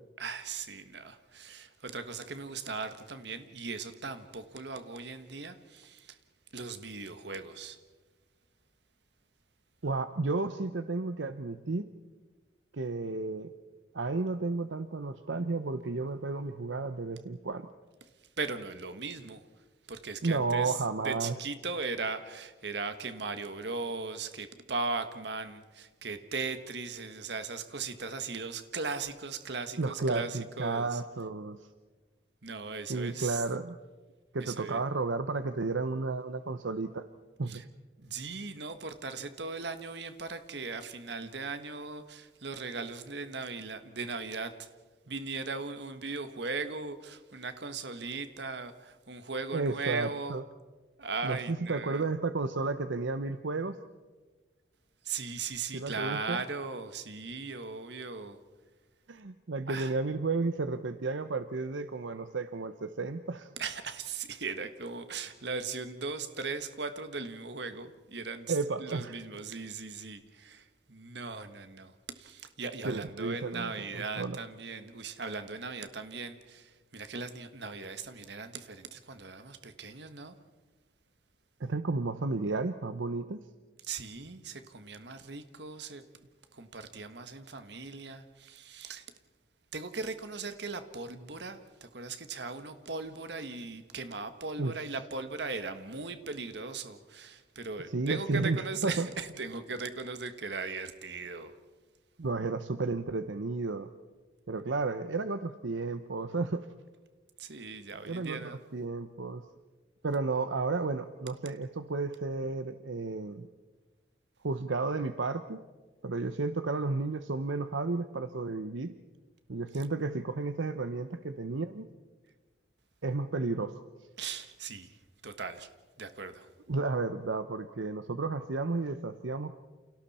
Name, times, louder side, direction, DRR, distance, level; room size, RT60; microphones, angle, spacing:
voice 1, 0.2-6.2 6.5-7.8 18.4-19.4 19.9-20.8 21.0-31.0 32.4-33.4 34.4-34.9 37.5-37.6 38.0-44.7 45.1-50.4 51.0-52.0 55.0-58.4 59.7-59.9 63.6-80.4 83.8-86.0 86.5-89.0 89.7-101.5 107.4-108.6 119.7-119.8 124.2-125.0 125.2-125.7 126.0-126.5, right 4 dB, 65° right, 9 dB, 1.5 m, -38 dB
voice 2, 9.8-11.9 12.7-13.5 13.9-17.7 20.2-21.3 29.8-31.7 32.9-33.8 34.3-37.1 37.4-37.6 49.5-50.4 51.2-53.8 55.7-56.4 59.1-63.5 68.5-69.2 72.8-74.4 81.6-83.4 94.6-94.8 97.9-99.1 102.2-103.9 104.5-106.7 108.1-109.4 110.0-113.5 114.4-115.6 116.0-118.9 119.5-121.9 123.0-123.7 126.7-129.5, right 3 dB, 85° right, 10 dB, 0.8 m, -32 dB
29.5 x 28.0 x 4.3 m, 1.3 s
head